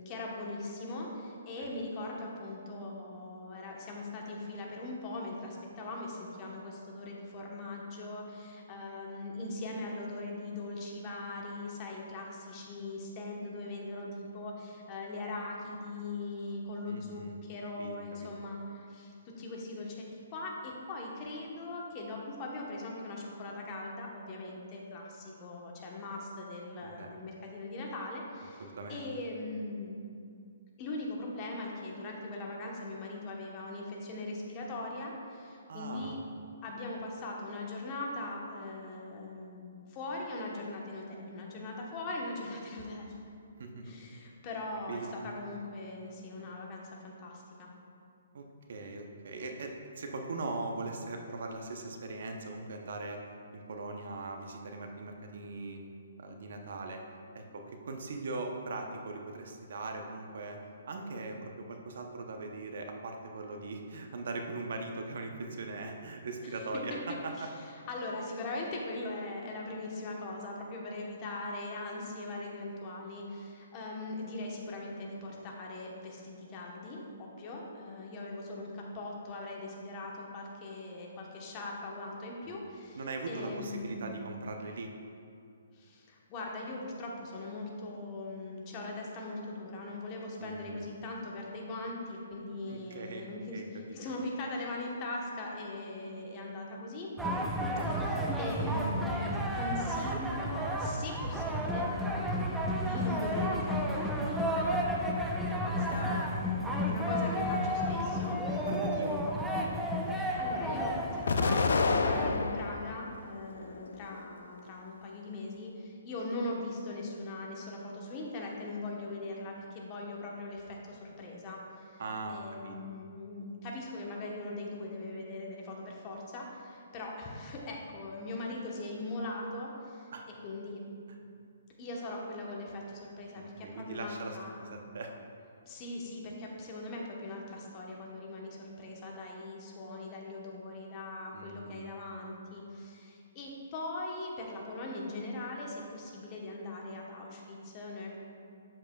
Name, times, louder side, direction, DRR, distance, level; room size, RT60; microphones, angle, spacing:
voice 1, 0.0-20.0 20.3-30.0 30.8-36.2 36.6-43.1 43.8-47.7 67.4-67.5 67.9-83.0 83.3-84.0 85.7-97.1 97.9-101.9 102.7-105.0 105.7-108.4 109.0-109.5 110.1-122.0 122.3-130.1 130.4-130.8 131.8-134.7 135.7-148.2, left 2 dB, 30° left, -2 dB, 1.0 m, -40 dB
voice 2, 16.9-17.4 17.8-17.9 18.2-18.3 26.8-27.1 28.6-29.1 35.7-36.2 43.6-43.9 44.9-45.2 48.3-53.2 53.5-55.8 56.2-57.0 57.3-67.5 82.4-82.5 83.0-84.9 90.4-90.8 92.7-93.7 97.7-98.0 105.8-106.4 106.7-106.9 108.6-109.2 122.0-122.9 130.1-130.3 133.3-135.2 141.3-141.9, right 3 dB, 65° right, 3 dB, 0.7 m, -40 dB
sound 1, 97.2-112.3, equal, 5° right, 0.5 m, -32 dB
Explosion, 111.3-112.9 113.4-114.3, left 4 dB, 80° left, 0.4 m, -29 dB
7.5 x 7.3 x 2.3 m, 2.4 s
hypercardioid pair, 150°, 0 cm